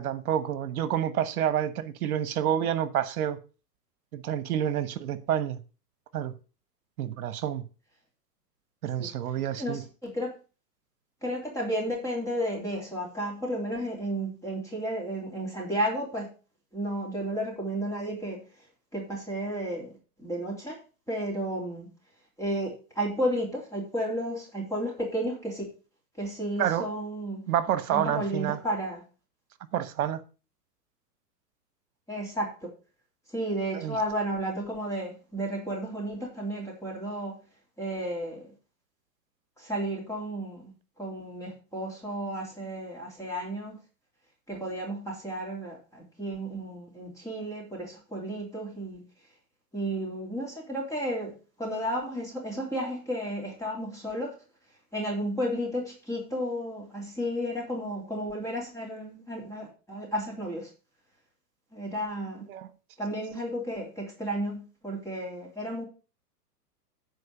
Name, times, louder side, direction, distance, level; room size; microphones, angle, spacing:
voice 1, 0.0-3.4 4.1-5.6 6.1-6.3 7.0-7.6 8.8-9.8 26.6-26.9 27.5-28.6 29.7-30.2 33.7-34.0 62.5-62.7, right 10 dB, 60° right, 1.3 m, -28 dB
voice 2, 9.6-10.3 11.2-16.3 16.7-18.4 18.9-19.9 20.2-20.8 21.1-21.9 22.4-25.7 26.2-27.4 27.9-29.0 32.1-32.7 33.3-37.4 37.8-38.5 39.6-40.7 41.0-43.8 44.5-49.0 49.7-54.3 54.9-60.7 61.7-62.5 63.0-65.8, right 1 dB, 5° left, 3.2 m, -32 dB
9.7 x 4.7 x 6.7 m
hypercardioid pair, 120°, 49 cm